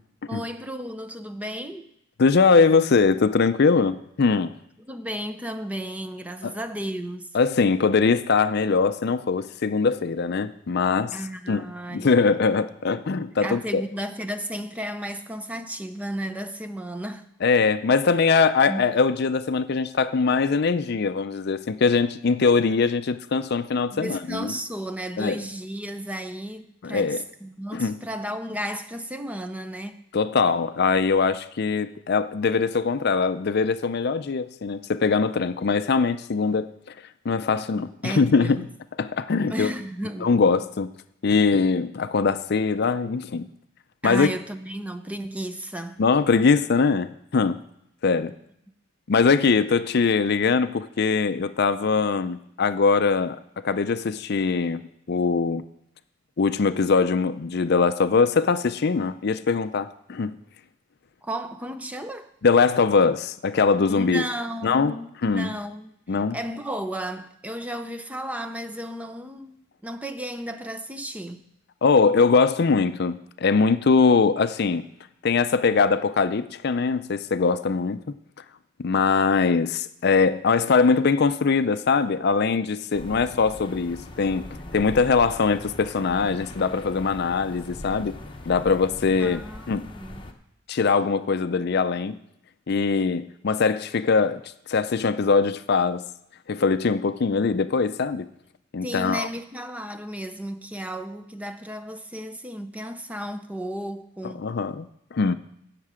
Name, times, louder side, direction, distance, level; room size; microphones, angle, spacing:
voice 1, 0.3-1.9 4.8-7.4 11.1-12.1 13.4-17.2 18.7-18.8 23.9-30.0 38.0-38.6 39.5-40.5 44.0-46.0 61.2-62.3 63.9-71.4 89.1-90.2 98.8-104.4, equal, 5° right, 0.6 m, -33 dB
voice 2, 2.2-4.5 6.4-6.5 7.3-11.2 11.5-11.7 11.9-13.8 17.4-24.5 25.2-25.4 26.8-27.2 27.7-28.0 30.1-36.9 37.2-38.6 39.0-39.7 40.2-40.9 41.2-43.5 44.0-44.3 46.0-47.6 48.0-48.3 49.1-55.6 56.4-60.4 62.4-64.3 64.6-64.9 65.2-65.5 66.1-66.4 71.8-74.9 75.2-78.0 78.8-88.1 88.5-89.9 90.7-92.2 92.7-96.0 96.5-98.3 98.7-99.3 104.2-105.3, left 4 dB, 55° left, 0.5 m, -22 dB
sound 1, 82.9-90.3, left 1 dB, 25° left, 1.0 m, -41 dB
17.0 x 6.7 x 5.0 m
head